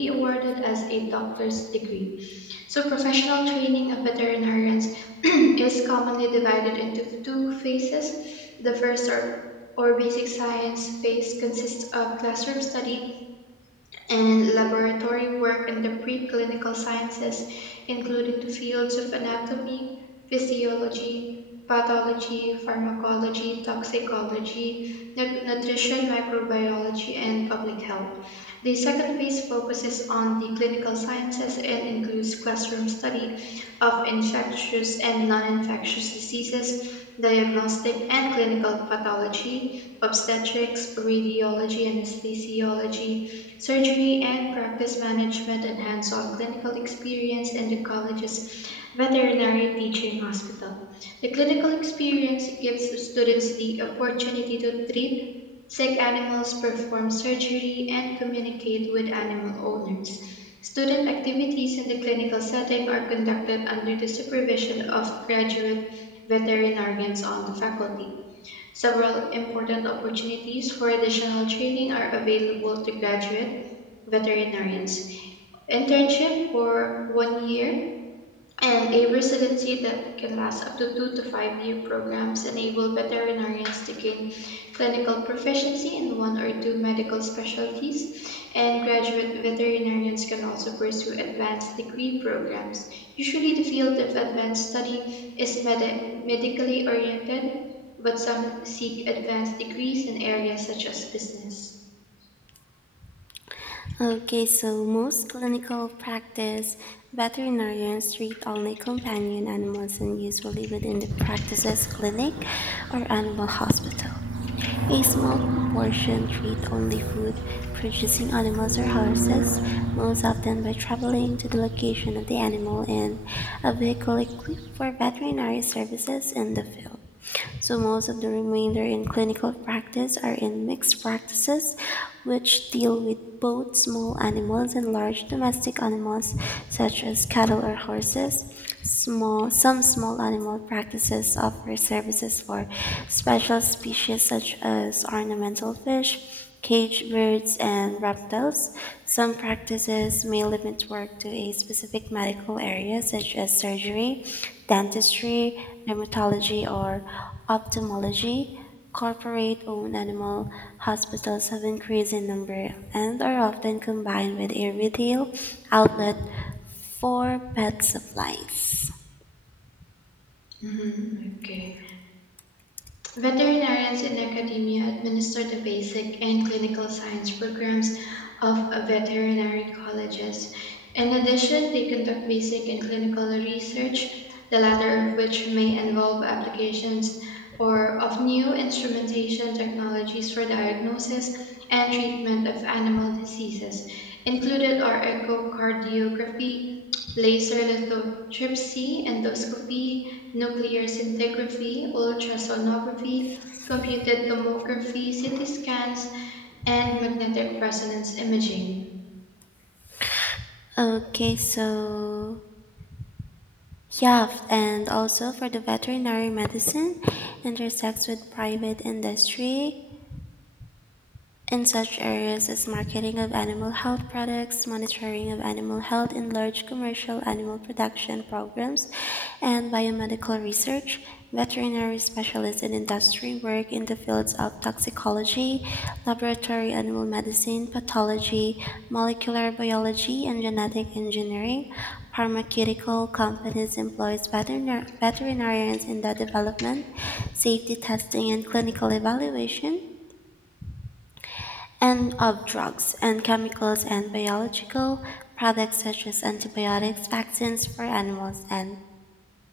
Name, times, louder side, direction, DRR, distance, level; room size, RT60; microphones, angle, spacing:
voice 1, 0.0-9.3 9.8-13.0 14.1-19.9 20.3-21.2 21.7-55.1 55.7-68.1 68.4-73.5 74.1-75.3 75.7-77.7 78.6-91.7 92.0-97.5 98.0-101.7 114.6-114.8 170.6-172.0 173.2-196.6 196.9-203.2 203.7-208.8, left 1 dB, 75° left, -1 dB, 4.3 m, -25 dB
voice 2, 103.5-114.2 114.6-126.9 127.2-158.7 158.9-168.9 203.2-203.7 205.2-205.4 209.9-210.4 210.7-212.4 213.9-219.7 220.1-220.2 221.5-249.8 250.6-250.7 251.2-258.8, left 1 dB, 10° left, 13 dB, 0.6 m, -26 dB
sound 1, 111.1-124.9, right 2 dB, 80° right, 1.2 m, -30 dB
25.0 x 15.0 x 7.8 m, 1.4 s
head